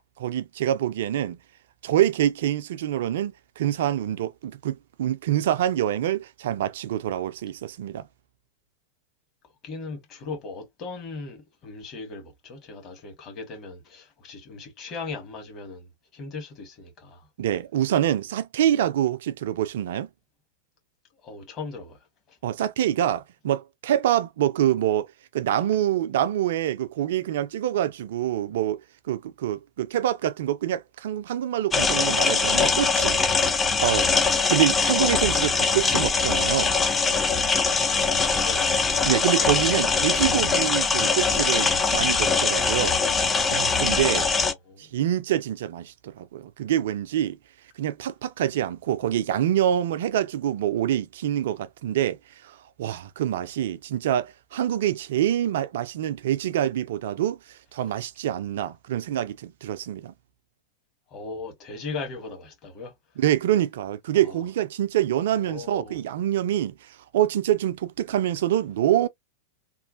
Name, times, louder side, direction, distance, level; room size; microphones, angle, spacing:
voice 1, 0.2-1.4 1.8-8.1 17.4-20.1 22.4-25.1 25.3-28.8 29.1-33.2 33.8-34.1 34.5-36.7 39.0-43.0 43.5-44.3 44.8-47.4 47.8-60.1 63.2-69.1, right 11 dB, 55° right, 0.4 m, -26 dB
voice 2, 9.6-15.9 16.1-17.3 21.2-22.0 22.3-22.4 38.4-38.8 44.7-44.9 61.1-62.9 64.1-64.3 65.4-66.0, left 4 dB, 35° left, 1.5 m, -38 dB
sound 1, 31.7-44.5, left 4 dB, 15° left, 0.5 m, -22 dB
3.0 x 2.4 x 2.5 m
figure-of-eight pair, 90°, 0 cm